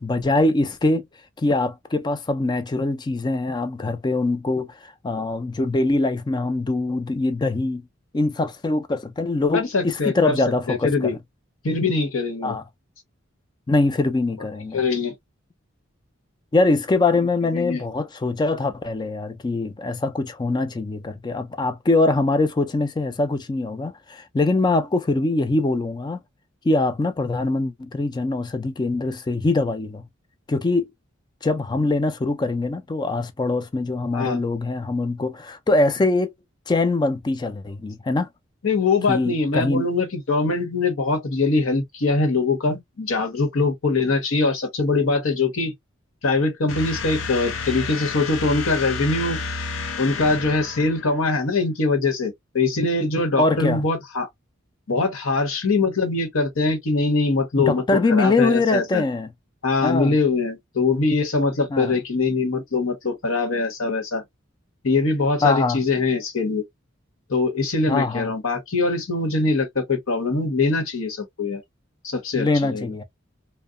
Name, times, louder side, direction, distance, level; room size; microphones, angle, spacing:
voice 1, 0.0-1.0 1.4-7.8 8.1-11.1 12.4-12.6 13.7-14.8 16.5-26.2 26.6-30.0 30.5-30.9 31.4-36.3 36.7-38.3 39.1-39.9 53.4-53.8 57.6-59.3 59.8-60.2 61.7-62.0 65.4-65.8 67.9-68.3 72.3-73.0, left 2 dB, 20° left, 0.3 m, -23 dB
voice 2, 9.5-10.4 10.7-11.2 11.6-12.6 14.7-15.1 17.5-17.8 34.1-34.4 38.6-45.7 46.2-49.4 50.0-54.3 54.9-59.0 59.6-64.2 64.8-66.6 67.3-71.6 72.0-72.9, left 3 dB, 90° left, 1.0 m, -22 dB
sound 1, 46.7-51.4, left 4 dB, 70° left, 0.6 m, -31 dB
2.7 x 2.0 x 2.4 m
head